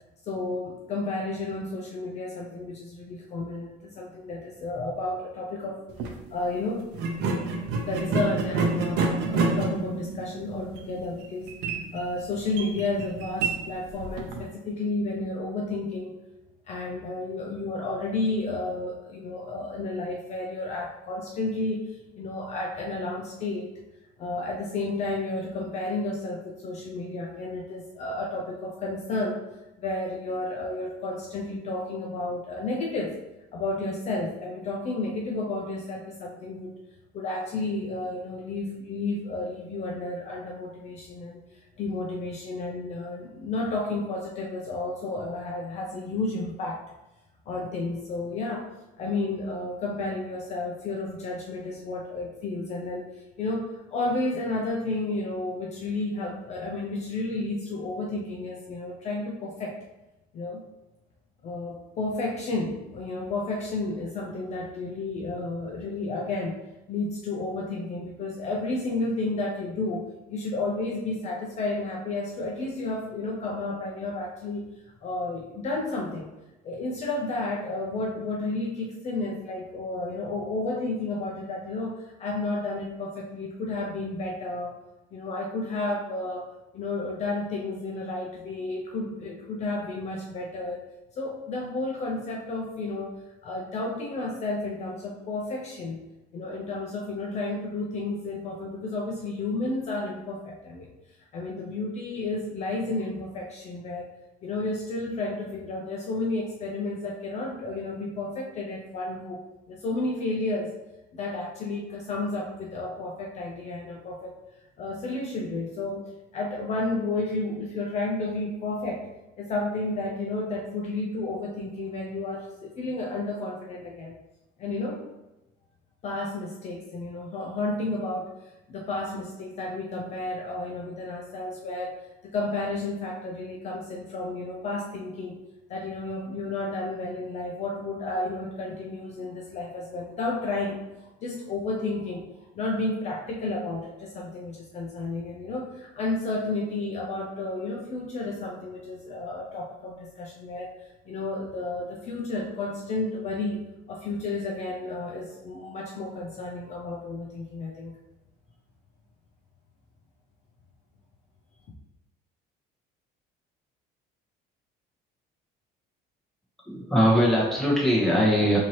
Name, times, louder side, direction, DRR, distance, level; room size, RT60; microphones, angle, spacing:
voice 1, 0.2-5.8 6.3-6.9 7.8-11.5 11.9-16.2 16.7-23.7 24.2-29.4 29.8-33.1 33.5-36.8 37.1-41.4 41.8-46.8 47.5-48.7 49.0-59.7 60.3-60.6 61.4-66.6 66.9-74.7 75.0-76.3 76.6-84.8 85.1-90.8 91.1-93.1 93.4-96.0 96.3-100.9 101.3-104.1 104.4-110.7 111.1-114.3 114.8-119.1 119.4-124.1 124.6-125.1 126.0-131.9 132.2-135.4 135.7-140.8 141.2-142.3 142.5-158.0, left 2 dB, 40° left, -1 dB, 0.5 m, -32 dB
sound 1, 5.9-6.2 6.9-14.4, right 3 dB, 70° right, 0.7 m, -29 dB
voice 2, 166.7-168.6, equal, ahead, -5 dB, 1.0 m, -21 dB
4.5 x 2.8 x 2.9 m, 0.99 s
cardioid pair, 160°, 18 cm